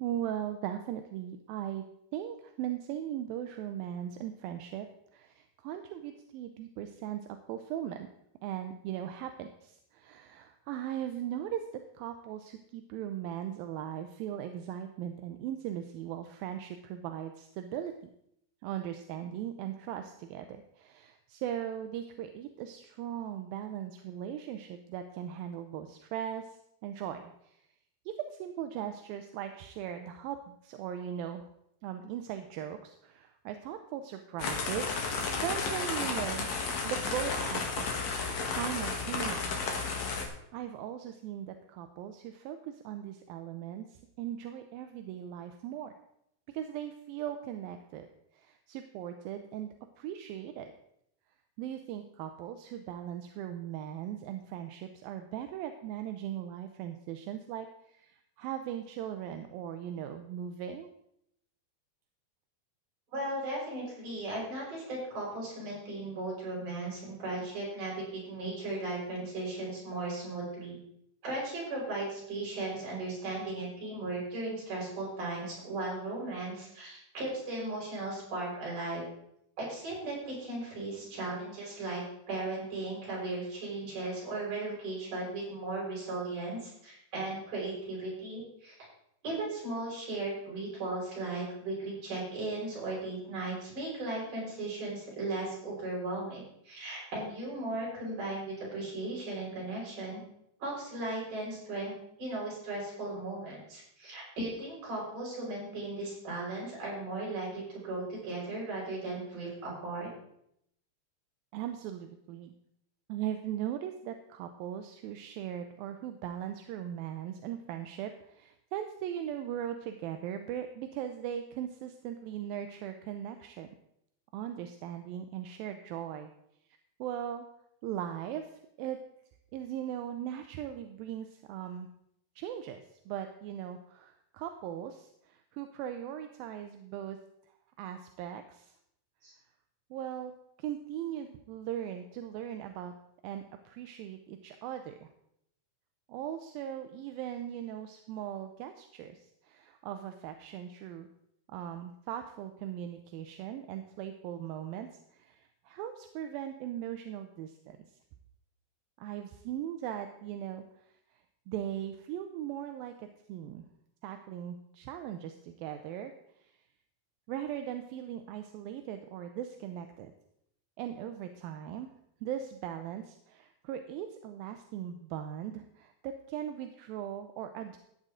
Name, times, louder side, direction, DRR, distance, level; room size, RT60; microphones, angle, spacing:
voice 1, 0.0-1.8 2.1-4.9 5.1-8.1 8.4-17.9 18.6-27.6 28.1-31.5 31.8-36.5 36.8-38.0 38.5-39.7 40.1-45.9 46.5-48.1 48.3-50.7 51.6-60.9 111.5-112.5 113.1-123.7 124.3-126.3 127.0-127.5 127.8-129.0 129.5-131.9 132.4-137.2 137.8-138.7 139.9-140.3 140.6-142.9 143.2-145.1 146.1-151.1 151.5-157.8 159.0-160.6 161.5-163.7 164.0-166.1 166.4-166.5 167.3-170.1 170.8-171.9 172.2-177.8, right 10 dB, 80° right, 7 dB, 2.4 m, -39 dB
sound 1, 34.4-40.3, left 4 dB, 55° left, 2.2 m, -33 dB
voice 2, 63.1-70.8 71.2-79.0 79.6-82.0 82.3-88.8 89.2-100.2 100.6-110.1 139.2-139.3, right 2 dB, 55° right, -5 dB, 7.1 m, -37 dB
14.0 x 9.1 x 3.7 m, 0.75 s
omnidirectional pair, 4.3 m